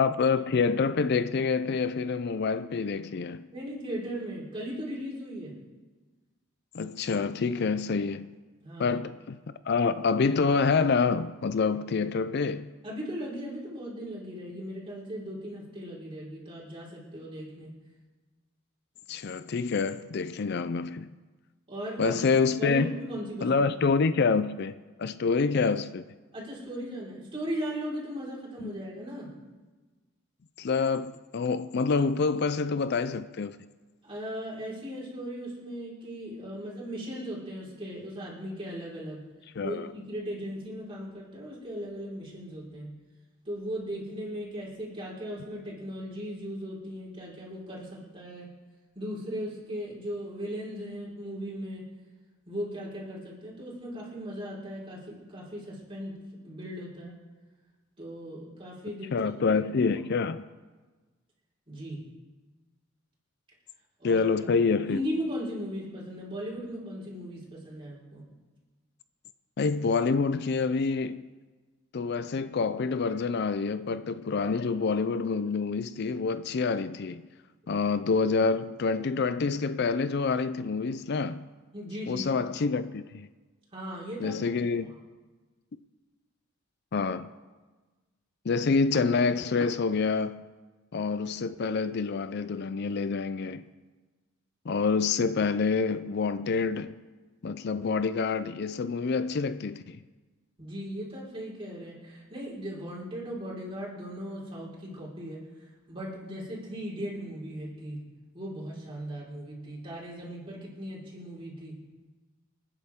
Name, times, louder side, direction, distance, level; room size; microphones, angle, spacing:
voice 1, 0.0-3.5 6.7-8.3 8.8-9.4 9.7-12.7 19.1-21.1 22.0-22.9 23.4-24.7 25.0-26.0 30.6-33.6 39.5-39.9 59.1-60.4 64.0-65.0 69.6-71.2 71.9-77.3 77.7-81.4 82.1-83.3 84.2-84.9 86.9-87.3 88.4-90.4 90.9-93.6 94.7-96.9 97.4-100.0, left 4 dB, 55° left, 0.4 m, -27 dB
voice 2, 3.5-5.5 8.6-9.0 12.8-17.7 21.7-22.2 22.5-23.6 26.3-29.3 34.0-39.2 39.6-42.9 43.4-48.5 48.9-51.8 52.5-56.2 56.4-57.1 58.0-59.6 61.7-62.0 64.0-64.2 64.6-68.3 81.7-82.3 83.7-84.4 84.8-84.9 100.6-105.4 105.9-108.0 108.3-111.8, equal, 25° right, 4.6 m, -37 dB
27.0 x 9.9 x 3.6 m
head